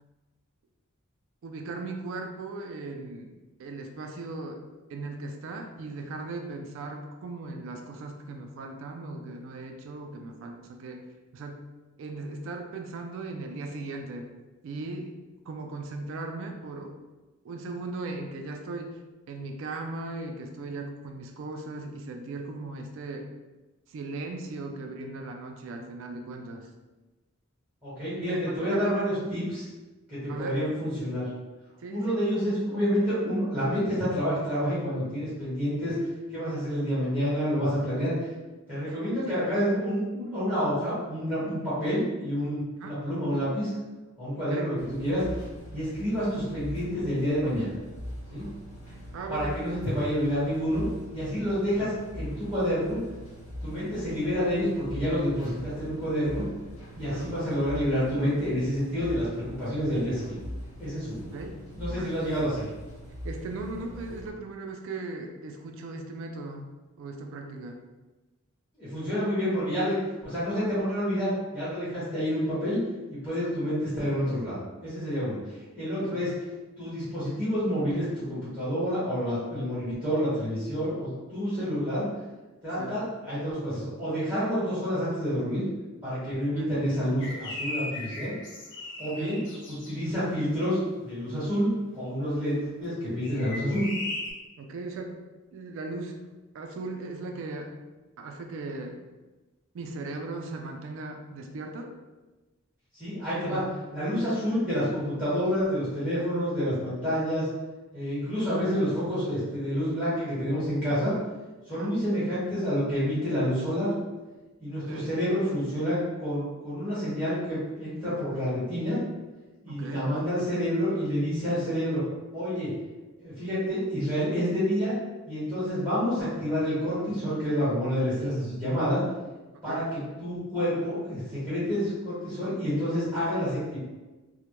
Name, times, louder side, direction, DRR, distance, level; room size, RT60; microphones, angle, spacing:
voice 1, 1.4-3.3 3.6-4.6 4.9-11.0 11.3-11.6 12.0-14.3 14.6-15.1 15.5-16.9 17.4-19.0 19.3-23.3 23.9-26.7 28.2-29.0 30.3-30.6 31.8-32.2 32.9-33.0 38.8-39.0 42.8-42.9 44.4-44.7 49.1-49.6 57.0-57.4 61.3-61.6 61.9-62.5 63.2-66.7 67.0-67.8 73.3-73.6 76.0-76.2 82.8-83.0 86.6-86.8 89.1-89.4 94.6-95.2 95.5-96.2 96.5-97.7 98.2-99.0 99.7-102.0 103.4-103.6 104.1-104.3 111.7-112.0 114.7-115.1 119.7-120.1 129.6-129.9, right 3 dB, 65° right, 3 dB, 0.3 m, -38 dB
voice 2, 27.8-29.6 30.1-31.3 31.9-36.0 36.3-38.3 38.7-43.7 44.2-45.3 45.7-47.7 48.3-48.5 49.3-50.8 51.1-53.0 53.6-56.4 56.9-60.4 60.8-61.2 61.7-62.6 68.8-69.9 70.2-72.8 73.1-75.4 75.7-76.3 76.8-82.1 82.6-85.6 86.0-88.3 89.0-89.4 89.7-93.9 102.9-103.6 103.9-107.5 107.9-111.1 111.7-113.9 114.6-119.0 119.6-122.0 122.3-122.7 123.2-124.9 125.3-129.0 129.6-133.8, equal, 10° right, -12 dB, 1.0 m, -28 dB
sound 1, 44.8-64.3, equal, 80° left, 0.9 m, -42 dB
sound 2, 87.2-89.9 93.2-94.3, left 2 dB, 60° left, 0.5 m, -37 dB
2.1 x 2.1 x 2.9 m, 1.1 s
head